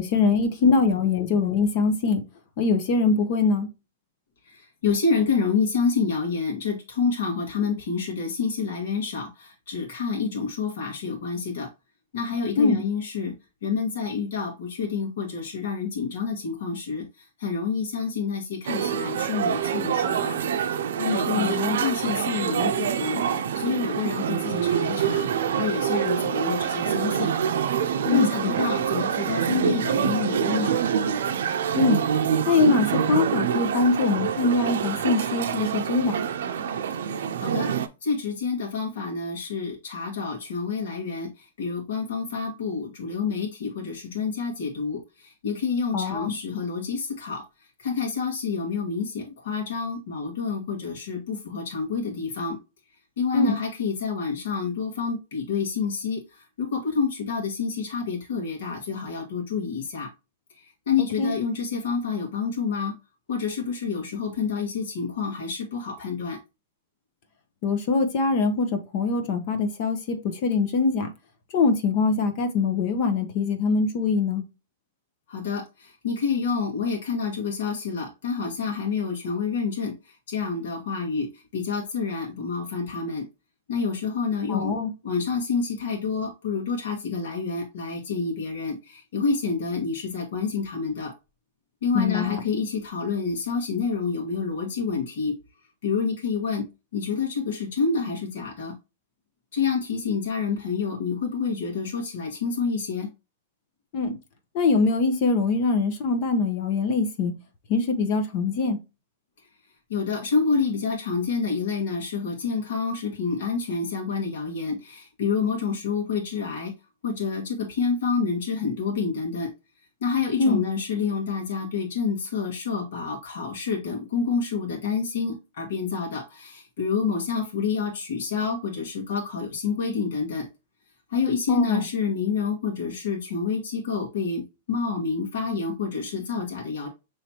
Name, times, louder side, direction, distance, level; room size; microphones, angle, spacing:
voice 1, 0.0-2.2 2.6-3.7 12.6-12.8 21.3-21.8 28.1-28.5 31.7-32.0 32.5-36.2 45.9-46.3 53.3-53.6 61.2-61.3 67.6-71.1 71.5-74.4 84.5-84.9 91.9-92.4 103.9-104.2 104.5-107.3 107.7-108.8 120.4-120.6 131.5-131.8, left 4 dB, 40° left, 0.8 m, -23 dB
voice 2, 4.5-11.7 12.1-13.3 13.6-17.1 17.4-20.4 21.0-25.3 25.6-27.3 28.0-30.8 37.4-37.7 38.0-47.4 47.8-52.6 53.2-60.1 60.9-62.9 63.3-66.4 75.3-83.2 83.7-84.7 85.0-91.1 91.8-95.3 95.8-96.6 96.9-98.7 99.5-103.1 109.9-116.7 117.0-119.5 120.0-130.5 131.1-136.9, left 5 dB, 70° left, 1.6 m, -28 dB
sound 1, 18.7-37.9, right 8 dB, 75° right, 0.5 m, -26 dB
5.8 x 3.2 x 2.8 m
supercardioid pair, 160°, 0 cm